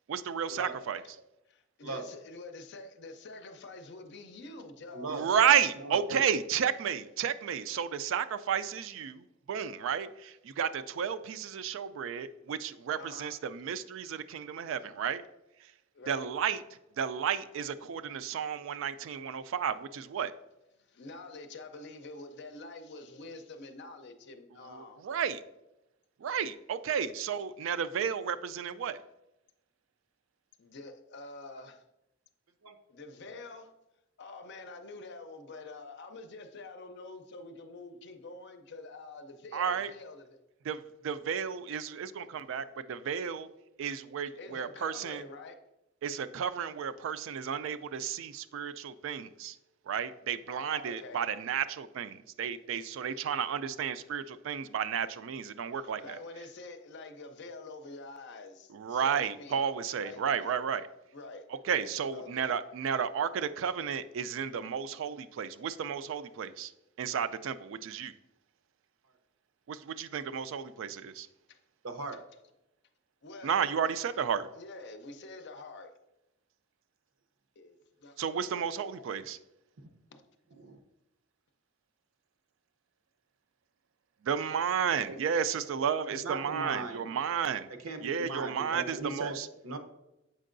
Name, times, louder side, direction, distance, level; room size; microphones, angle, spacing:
voice 1, 0.1-1.0 5.1-15.2 16.1-16.6 17.0-20.3 24.7-25.4 26.2-29.0 39.5-39.9 40.6-43.5 43.8-45.2 46.0-49.6 49.9-56.2 58.7-60.9 61.5-66.7 67.0-68.1 69.7-71.3 73.4-74.5 78.2-79.4 84.2-87.7 88.0-89.5, right 7 dB, 65° right, 0.3 m, -32 dB
voice 2, 1.5-5.6 12.9-13.3 15.9-16.3 20.8-25.0 30.6-31.8 32.9-33.7 34.2-40.4 44.4-45.6 50.5-51.2 53.0-53.2 55.8-59.6 60.0-60.5 61.1-61.5 62.1-62.6 71.5-71.6 73.2-73.5 74.5-75.9 77.6-78.2 78.6-79.1 80.1-80.2, left 3 dB, 55° left, 0.6 m, -47 dB
voice 3, 4.9-5.2 5.8-6.2 32.6-32.7 71.8-72.2 80.6-80.8 85.1-85.2 86.1-87.2 87.7-89.8, right 3 dB, 85° right, 0.7 m, -39 dB
7.5 x 5.3 x 2.5 m
head